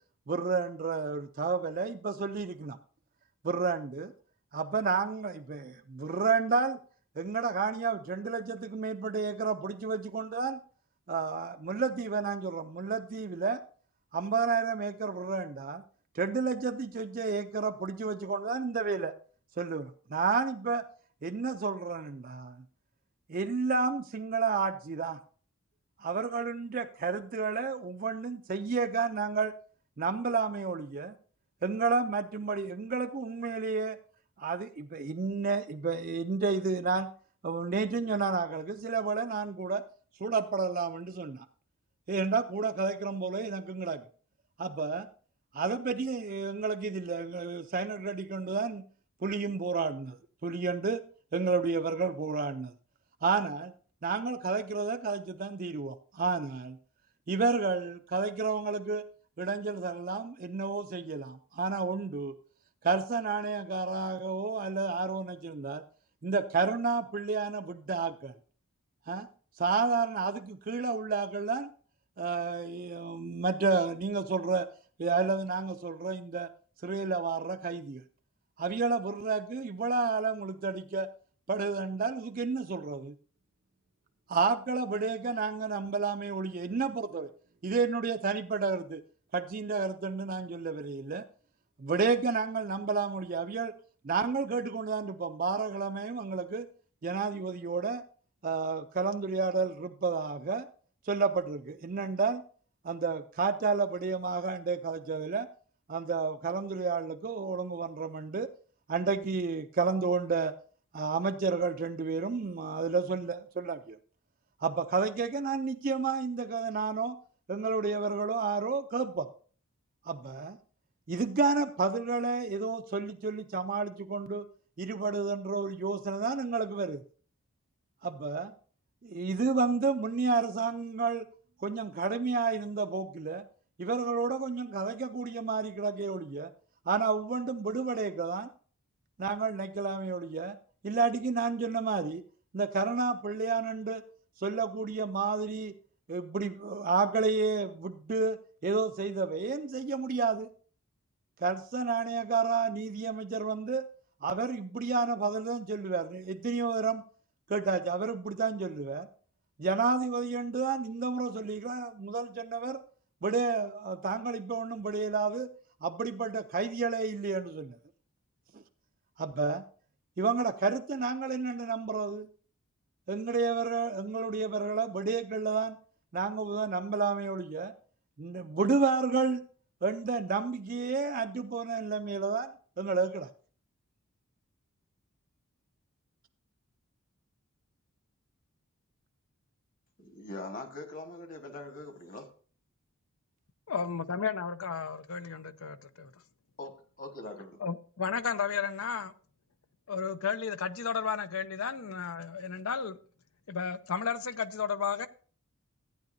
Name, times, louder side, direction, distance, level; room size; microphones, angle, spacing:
voice 1, 0.3-2.8 3.4-4.1 4.5-6.8 7.2-10.6 11.1-13.6 14.1-15.8 16.2-19.1 19.6-20.8 21.2-22.6 23.3-25.2 26.0-29.5 30.0-31.2 31.6-34.0 34.4-37.1 37.4-39.8 40.2-41.5 42.1-44.0 44.6-45.1 45.5-48.8 49.2-50.2 50.4-51.0 51.3-52.7 53.2-53.7 54.0-56.8 57.3-59.0 59.4-62.3 62.8-65.8 66.2-68.3 69.1-69.3 69.6-71.7 72.2-74.7 75.0-76.5 76.8-78.0 78.6-81.1 81.5-83.1 84.3-87.3 87.6-89.0 89.3-91.2 91.8-93.7 94.0-96.7 97.0-98.0 98.4-100.7 101.1-102.4 102.8-105.5 105.9-108.5 108.9-110.5 110.9-114.0 114.6-117.2 117.5-119.3 120.1-120.6 121.1-124.5 124.8-127.0 128.0-128.5 129.0-131.3 131.6-133.4 133.8-136.5 136.9-138.5 139.2-140.6 140.8-142.2 142.5-144.0 144.4-145.7 146.1-150.5 151.4-153.8 154.2-157.0 157.5-159.1 159.6-162.8 163.2-165.5 165.8-167.8 168.5-168.6 169.2-169.6 170.2-172.3 173.1-175.8 176.1-177.7 178.2-179.4 179.8-182.5 182.8-183.3, right 4 dB, 40° right, 0.4 m, -30 dB
voice 2, 190.0-192.3 196.6-196.7 197.0-197.6, left 2 dB, 40° left, 1.5 m, -42 dB
voice 3, 193.7-196.1 197.6-199.1 199.9-203.0 203.5-205.1, left 6 dB, 80° left, 0.6 m, -33 dB
14.5 x 9.2 x 2.6 m
head